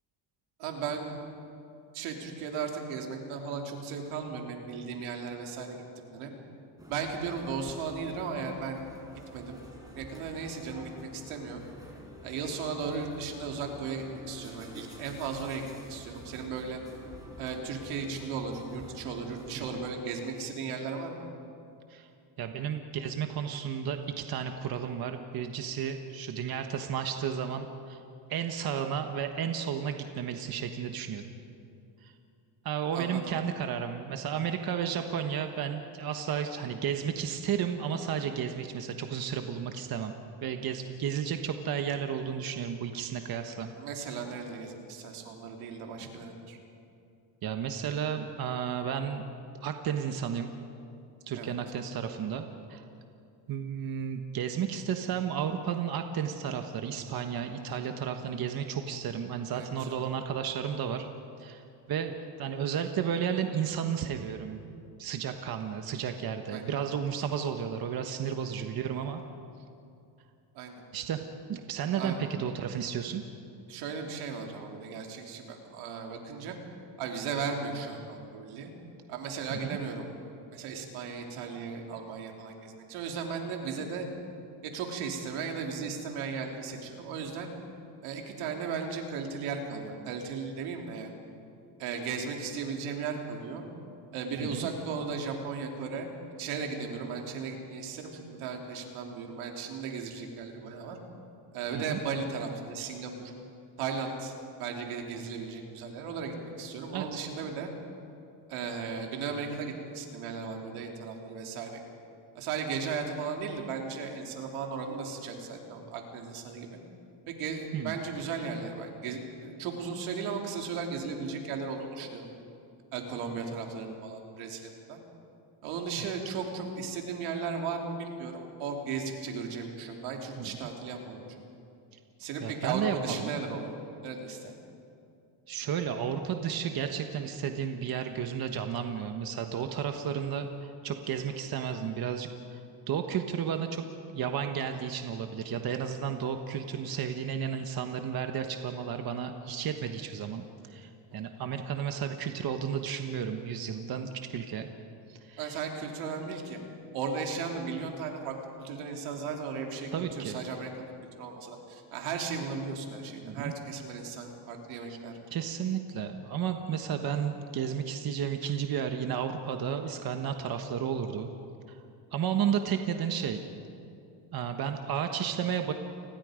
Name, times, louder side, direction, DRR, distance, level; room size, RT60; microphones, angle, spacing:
voice 1, 0.6-1.2 1.9-6.3 6.9-8.8 9.3-9.6 9.9-11.6 12.2-16.8 17.4-21.2 32.9-33.3 43.8-46.6 51.3-51.5 59.5-59.9 66.5-66.7 70.5-70.8 72.0-72.2 73.7-76.6 77.0-78.7 79.1-80.1 80.5-84.1 84.6-87.5 88.0-91.1 91.8-93.6 94.1-96.1 96.4-101.0 101.5-103.3 103.8-104.3 104.6-107.7 108.5-111.8 112.3-116.8 117.3-122.3 122.9-125.0 125.6-131.4 132.2-134.5 155.4-156.6 156.9-160.9 161.2-165.2, right 5 dB, 85° right, 2 dB, 3.3 m, -36 dB
sound 1, 6.8-19.9, equal, 5° right, 5.0 m, -49 dB
voice 2, 22.4-28.0 28.3-31.4 32.0-32.1 32.6-40.1 40.4-43.7 47.4-49.2 49.6-50.5 51.3-52.8 53.5-61.1 61.4-64.6 65.0-69.2 70.9-71.2 71.5-73.2 79.5-79.8 94.4-94.7 101.7-102.0 106.9-107.2 117.7-117.9 130.4-130.5 132.4-133.4 135.5-142.6 142.9-143.8 144.1-154.7 155.1-155.6 159.9-160.4 163.2-163.5 164.9-165.0 165.3-171.3 171.7-171.8 172.1-173.4 174.3-175.7, right 8 dB, 45° right, 6 dB, 1.3 m, -33 dB
29.5 x 21.0 x 5.1 m, 2.6 s
cardioid pair, 120°, 49 cm